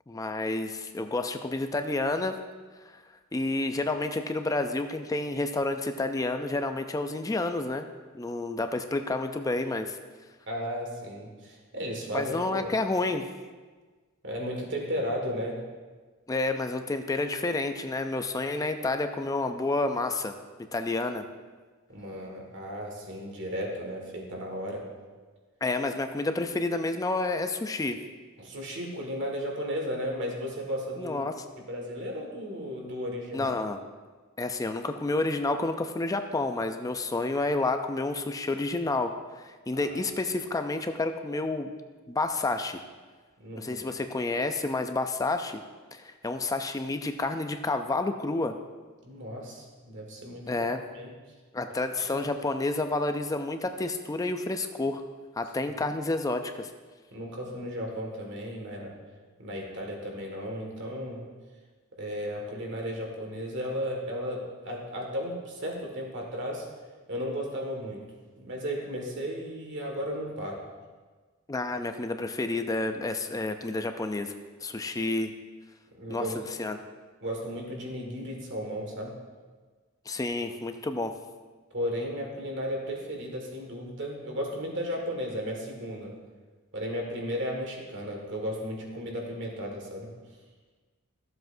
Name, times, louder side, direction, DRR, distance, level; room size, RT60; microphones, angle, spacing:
voice 1, 0.1-2.4 3.3-7.9 8.1-10.0 12.1-13.2 16.3-20.3 20.7-21.2 25.6-28.0 31.0-31.3 33.3-33.8 34.4-41.7 42.1-42.8 43.6-45.6 45.9-48.5 50.5-50.8 51.5-55.0 55.4-56.7 71.5-74.3 74.6-75.3 76.1-76.3 76.6-76.8 80.1-81.1, left 2 dB, 15° left, 7 dB, 0.4 m, -29 dB
voice 2, 10.5-12.7 14.2-15.6 21.9-24.8 28.4-31.2 31.6-33.5 39.7-40.0 43.4-43.8 49.0-50.7 51.0-51.1 52.0-52.3 57.1-58.9 59.4-61.2 62.0-66.7 67.1-68.0 68.4-70.6 76.0-76.4 77.2-79.1 81.7-86.1 86.7-90.1, equal, 55° right, 0 dB, 1.8 m, -34 dB
14.0 x 7.6 x 2.6 m, 1.4 s
head